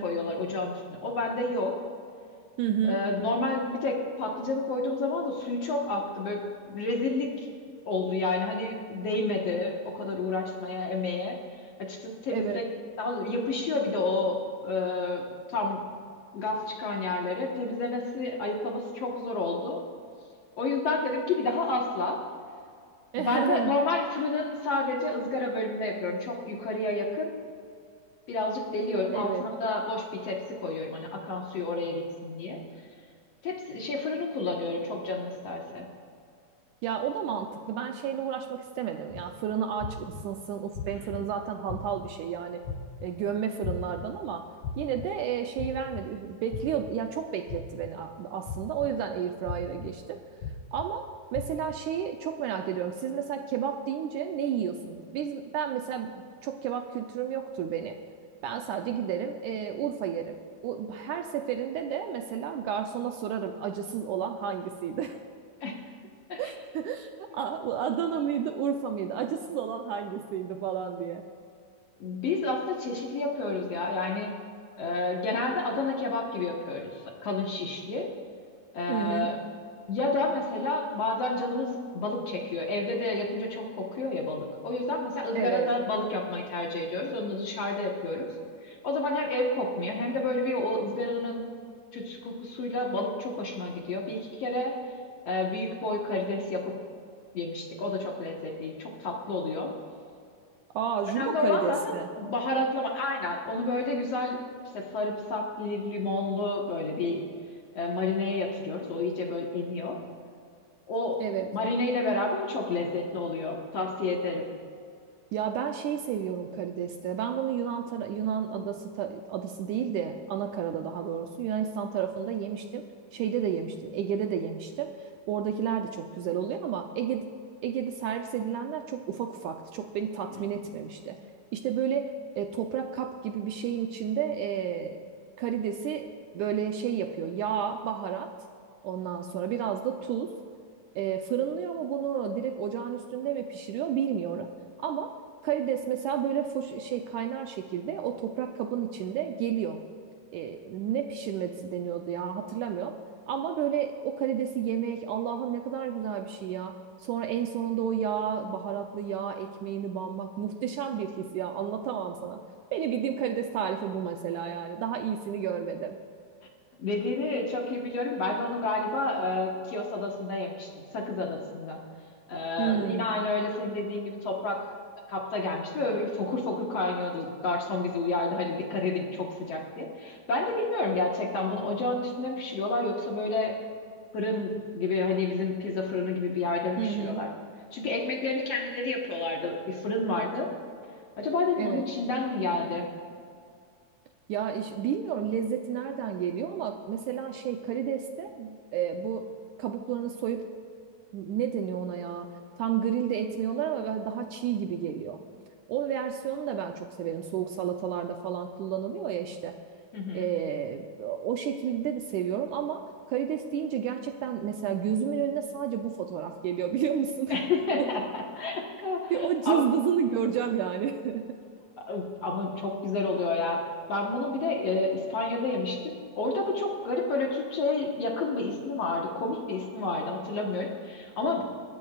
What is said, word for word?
koyuyorlar ocağın üstüne. O bende yok. Hı hı. Ee, normal bir tek patlıcanı koyduğum zaman da suyu çok aktı. Böyle rezillik oldu yani. Hani değmedi o kadar uğraşmaya, emeğe. Açıkçası temizlemek evet. daha yapışıyor bir de o e, tam gaz çıkan yerlere. Temizlemesi, ayıklaması çok zor oldu. O yüzden dedim ki bir daha asla. Ben de normal fırının sadece ızgara bölümünde yapıyorum. Çok yukarıya yakın. Birazcık deliyorum. Evet. Altına da boş bir tepsi koyuyorum. Hani akan suyu oraya gitsin diye. Tepsi, şey fırını kullanıyorum çok canım isterse. Ya o da mantıklı. Ben şeyle uğraşmak istemedim. Yani fırını aç, ısınsın. Uf, benim fırın zaten hantal bir şey yani. E, gömme fırınlardan ama yine de e, şeyi vermedi. Bekliyor, yani çok bekletti beni aslında. O yüzden airfryer'a geçtim. Ama mesela şeyi çok merak ediyorum. Siz mesela kebap deyince ne yiyorsunuz? Biz, ben mesela çok kebap kültürüm yoktur benim. Ben sadece giderim e, Urfa yerim. Her seferinde de mesela garsona sorarım acısız olan hangisiydi? Adana mıydı, Urfa mıydı? Acısız olan hangisiydi falan diye. Biz aslında çeşitli yapıyoruz ya. Yani e, genelde Adana kebap gibi yapıyoruz. Kalın şişli. E, ya da mesela bazen canımız balık çekiyor. Evde de yapınca çok kokuyor ya balık. O yüzden mesela ızgarada evet. balık yapmayı tercih ediyoruz. Onu da dışarıda yapıyoruz. O zaman hem ev kokmuyor hem de böyle bir o ızgaranın tütsü kokusuyla balık çok hoşuma gidiyor. Bir iki kere e, büyük boy karides yapıp yemiştik. O da çok lezzetli, çok tatlı oluyor. Aa, jumbo karidesli. Baharatlama, aynen. Onu böyle güzel işte sarımsaklı, limonlu böyle bir e, marineye yatırıyoruz. O iyice böyle emiyor. O evet. marineyle beraber çok lezzetli oluyor. Tavsiye ederim. Ya ben şeyi seviyorum karideste. Ben bunu Yunan tara- Yunan adası adası değil de Anakara'da daha doğrusu Yunanistan tarafında yemiştim. Şeyde de yemiştim. Ege'de de yemiştim. Oradakiler de çok güzel oluyor ama Ege, Ege'de servis edilenler çok ufak ufaktı. Çok beni tatmin etmemişti. İşte böyle e, toprak kap gibi bir şeyin içinde e, karidesi böyle şey yapıyor. Yağ, baharat, ondan sonra biraz da tuz. E, fırınlıyor mu bunu direkt ocağın üstünde mi pişiriyor bilmiyorum. Ama karides mesela böyle foş, şey kaynar şekilde o toprak kabın içinde geliyor. E, ne pişirmesi deniyordu ya hatırlamıyorum. Ama böyle o karidesi yemek, Allah'ım ne kadar güzel bir şey ya. Sonra en sonunda o yağ, baharatlı yağ ekmeğini banmak muhteşem bir his ya. Anlatamam sana. Benim bildiğim karides tarifi bu mesela yani. Daha iyisini görmedim. Dediğini çok iyi biliyorum. Ben de onu galiba e, Kios Adası'nda yemiştim. Sakız Adası'nda. E, hmm. Yine aynı öyle senin dediğin gibi toprak kapta gelmişti. Böyle bir fokur fokur kaynıyordu. Garson bizi uyardı. Hani dikkat edin çok sıcak diye. Ben de bilmiyorum gerçekten bunu ocağın üstünde mi pişiriyorlar yoksa böyle fırın gibi hani bizim pizza fırını gibi bir yerde mi pişiriyorlar? Hmm. Çünkü ekmeklerini kendileri yapıyorlardı. Bir fırın vardı. Acaba dedim evet. onun içinden mi geldi? Ya iş, bilmiyorum lezzeti nereden geliyor ama mesela şey karideste e, bu kabuklarını soyup ne deniyor ona ya? Tam grillde etmiyorlar ama daha çiğ gibi geliyor. O versiyonu da ben çok severim. Soğuk salatalarda falan kullanılıyor ya işte. Hı hı. E, o şekilde de seviyorum ama karides deyince gerçekten mesela gözümün önüne sadece bu fotoğraf geliyor biliyor musun? O cızdızını göreceğim yani. Ama çok güzel oluyor ya. Ben bunu bir de e, İspanya'da yemiştim. Orada bu çok garip böyle Türkçe'ye yakın bir ismi vardı. Komik bir ismi vardı hatırlamıyorum. Ama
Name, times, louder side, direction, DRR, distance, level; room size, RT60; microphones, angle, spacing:
voice 1, 0.0-1.7 2.8-6.4 6.7-7.5 7.9-11.4 11.8-12.6 13.0-15.8 16.3-19.8 20.6-22.2 23.2-27.3 28.3-32.6 33.4-35.9 41.1-41.3 65.6-65.8 66.3-66.4 72.0-74.3 74.8-78.1 78.7-79.4 79.9-88.3 88.6-91.5 91.9-94.8 95.3-96.7 97.3-99.7 101.2-104.4 104.7-107.2 107.8-110.0 110.9-111.2 111.5-114.4 130.3-130.5 166.8-171.8 172.3-174.6 175.1-183.5 184.1-187.3 187.7-190.5 191.2-192.9 209.9-210.3 217.3-219.1 219.5-219.7 221.9-223.6 223.9-231.4, left 2 dB, 55° left, 0 dB, 2.1 m, -30 dB
voice 2, 2.6-3.0 12.3-12.6 23.1-23.8 29.1-29.4 36.8-42.6 43.0-44.5 44.8-50.2 50.7-58.0 58.4-65.2 66.4-71.2 78.9-79.3 85.3-85.7 100.8-102.1 111.2-111.5 115.3-122.8 123.1-127.2 127.6-131.2 131.5-132.0 132.4-135.0 135.4-136.1 136.3-138.3 138.8-140.3 141.0-144.5 144.8-145.1 145.4-149.8 150.3-152.9 153.3-156.7 157.0-162.4 162.7-166.0 172.6-173.1 186.8-187.2 191.6-191.8 194.3-199.3 199.6-200.5 201.1-202.3 202.6-205.2 205.7-209.5 210.1-212.8 213.1-217.3 217.8-217.9 219.1-221.2, right 8 dB, 80° right, 4 dB, 1.9 m, -31 dB
sound 1, 39.1-39.2 39.8-40.2 40.7-41.2 41.7-42.1 42.6-43.1 43.6-44.1 44.6-45.1 45.6-46.0 46.5-46.9 47.5-47.9 48.5-48.9 49.5-49.9 50.4-50.9 51.3-51.7, left 6 dB, 75° left, 1.4 m, -35 dB
28.0 x 13.5 x 2.4 m, 2.3 s
omnidirectional pair, 4.0 m